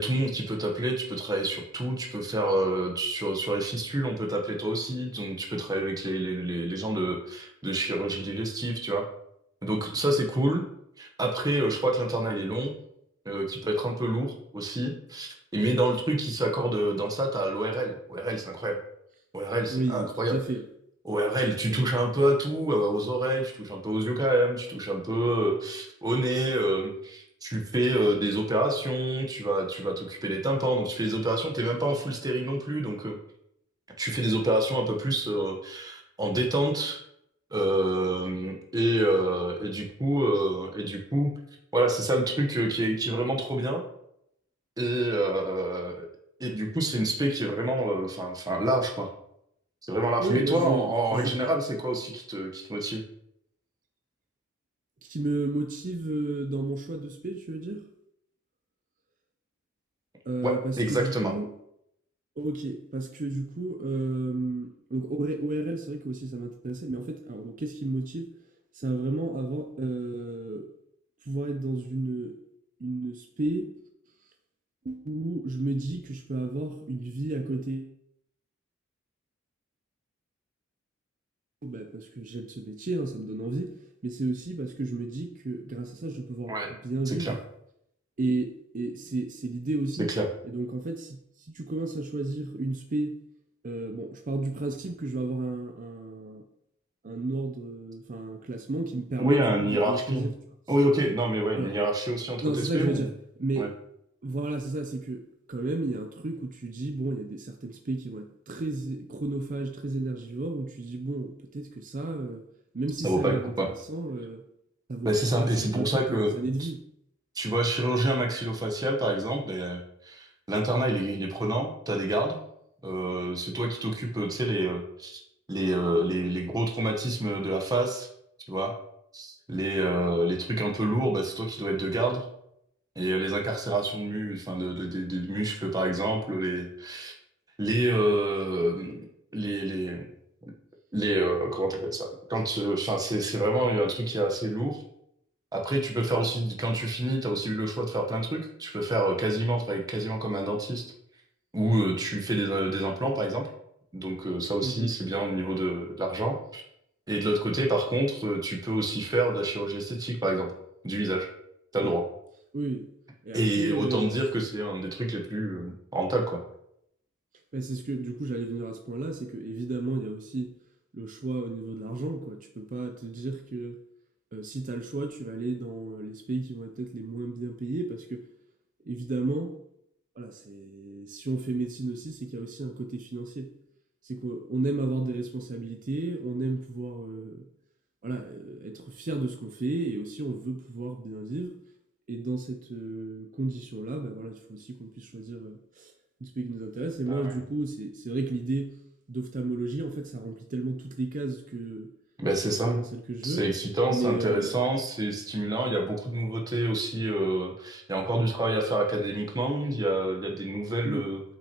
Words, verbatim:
Tout le monde qui peut t'appeler, tu peux travailler sur tout, tu peux faire, heu, sur sur les fistules, on peut t'appeler toi aussi, donc tu peux travailler avec les les les les gens de de chirurgie digestive, tu vois? Donc ça, c'est cool. Après, heu, je crois que l'internat, il est long, heu, qui peut être un peu lourd aussi et mais dans le truc qui s'accorde, heu, dans ça, tu as l'O R L. O R L, c'est incroyable. O R L, c'est Oui, tout à incroyable. fait. O R L, tu touches un peu à tout, heu, aux oreilles, tu touches un peu aux yeux quand même, tu touches un peu, heu, au nez, heu, tu fais, heu, des opérations, tu vas tu vas t'occuper des tympans, donc tu fais des opérations, tu es même pas en full stérile non plus, donc heu, tu fais des opérations un peu plus, heu, en détente, hem et heu et du coup, heu et du coup, voilà, c'est ça le truc, heu, qui est qui est vraiment trop bien et heu et du coup, c'est une spé qui est vraiment, heu, enfin enfin large, quoi. C'est vraiment large. Oui, Mais bah, toi, en je en règle je générale, c'est quoi aussi qui te qui te motive? qui me motive, heu, dans mon choix de spé, tu veux dire? Ouais, Heu, parce que du exactement. coup OK, parce que du coup, hem, donc O R O R L, c'est vrai que aussi ça m'intéressait, mais en fait, alors donc qu'est-ce qui me motive? Ça va vraiment avoir, heu, pouvoir être dans une, une spé où je me dis que je peux avoir une vie à côté. Bah, parce que j'aime ce métier, hein, ça me donne envie, mais c'est aussi parce que je me dis que grâce à ça, je vais pouvoir Ouais, bien c'est clair, vivre. Et, et c'est c'est l'idée c'est aussi. clair. Et donc, en fait, si, si tu commences à choisir une spé, euh, bon, je pars du principe que je vais avoir un, un, un ordre, euh, enfin, un classement qui me Oui, permet, du coup, une de, de hiérarchie. choisir, tu vois. Oui, OK, non, mais ouais, une Voilà. hiérarchie aussi entre Non, tes c'est ça que spé je veux dire. ou? Ouais, Mais voilà, c'est ça, c'est que quand même, il y a un truc où tu dis, bon, il y a des certaines spé qui vont être très é- chronophages, très énergivores, où tu dis, bon, peut-être que ça, euh, même si ça vaut ça a pas le l'air coup, quoi. intéressant, euh, ça Bah, vaut c'est ça pas et c'est pour forcément ça tes, tes que, années de vie. tu vois, chirurgien maxillofacial, par exemple, beh, l'internat, il est il est prenant, tu as des gardes, heu, c'est toi qui t'occupes, tu sais, les, heu, les, heu, les les gros traumatismes de la face, tu vois? Les, heu, les trucs un peu lourds, bah, c'est toi qui dois être de garde et heu, les incarcérations de mu enfin de de de de muscles, par exemple, les les, hem, les les les, heu, comment tu appelles ça? Quand, heu, enfin, c'est c'est vraiment un truc qui est assez lourd. Après, tu peux faire aussi quand tu finis, tu as aussi eu le choix de faire plein de trucs. Tu peux faire, heu, quasiment travailler quasiment comme un dentiste ou, heu, tu fais des, heu, des implants, par exemple. Donc, heu, ça aussi, Mhm. c'est bien au niveau de de l'argent et de l'autre côté, par contre, heu, tu peux aussi faire de la chirurgie esthétique, par exemple, du visage. Tu as le Oui, droit oui. Et après, et autant te euh, dire que c'est un des trucs les plus, heu, rentables, quoi. bah, c'est ce que du coup j'allais venir à ce point-là, c'est que évidemment il y a aussi le choix au niveau de l'argent, quoi. Tu peux pas te dire que euh, si tu as le choix, tu vas aller dans euh, les pays qui vont être peut-être les moins bien payés, parce que évidemment, voilà, c'est si on fait médecine aussi, c'est qu'il y a aussi un côté financier. C'est qu'on aime avoir des responsabilités, on aime pouvoir euh, voilà, euh, être fier de ce qu'on fait, et aussi on veut pouvoir bien vivre. Et dans cette euh, condition-là, bah, voilà, il faut aussi qu'on puisse choisir euh, une spé qui nous intéresse. Et moi, Ah du ouais. coup, c'est c'est vrai que l'idée d'ophtalmologie, en fait, ça remplit tellement toutes les cases que Beh, c'est c'est ça. vraiment celle que je C'est veux. excitant, c'est Mais euh, intéressant, c'est stimulant. Il y a beaucoup de nouveautés aussi, heu, il y a encore du travail à faire académiquement. Il y a il y a des nouvelles, oui, heu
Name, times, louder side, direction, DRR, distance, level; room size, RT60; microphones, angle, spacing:
voice 1, 0.0-9.0 9.6-10.6 11.0-12.8 13.2-18.8 19.3-20.4 21.0-33.2 34.0-37.0 37.5-41.3 41.7-43.8 44.8-46.0 46.4-49.1 49.8-53.0 60.4-61.3 86.5-86.7 87.1-87.4 90.1-90.3 99.2-100.3 100.7-103.1 103.6-103.7 113.0-113.7 115.0-116.7 117.3-122.4 122.8-125.2 125.5-128.1 128.5-128.7 129.1-132.2 133.0-137.1 137.6-139.1 139.3-140.1 140.9-144.8 145.5-150.8 151.5-153.5 153.9-156.6 157.1-160.5 160.8-161.3 161.7-162.1 163.3-166.4 197.1-197.3 202.2-202.8 203.2-211.2, right 1 dB, 20° right, 1 dB, 1.0 m, -28 dB
voice 2, 19.7-20.6 21.7-21.9 50.2-51.5 55.0-57.8 60.3-61.5 62.4-68.3 68.7-70.7 71.2-72.4 72.8-73.7 74.8-77.9 81.6-83.7 84.0-87.4 88.2-90.1 90.4-93.2 93.6-96.5 97.0-100.3 101.5-101.7 102.4-103.1 103.4-103.7 104.2-112.4 112.7-114.4 114.9-115.1 115.4-116.8 154.6-154.9 161.8-162.0 162.5-162.9 163.2-164.2 167.5-170.5 170.9-173.8 174.3-178.3 178.9-179.5 180.2-183.5 184.0-187.5 188.0-191.6 192.1-195.9 196.2-198.7 199.1-201.9 202.5-203.4 203.9-204.5 210.8-211.1, right 2 dB, 40° right, 4 dB, 0.5 m, -32 dB
8.5 x 5.9 x 2.9 m, 0.76 s
head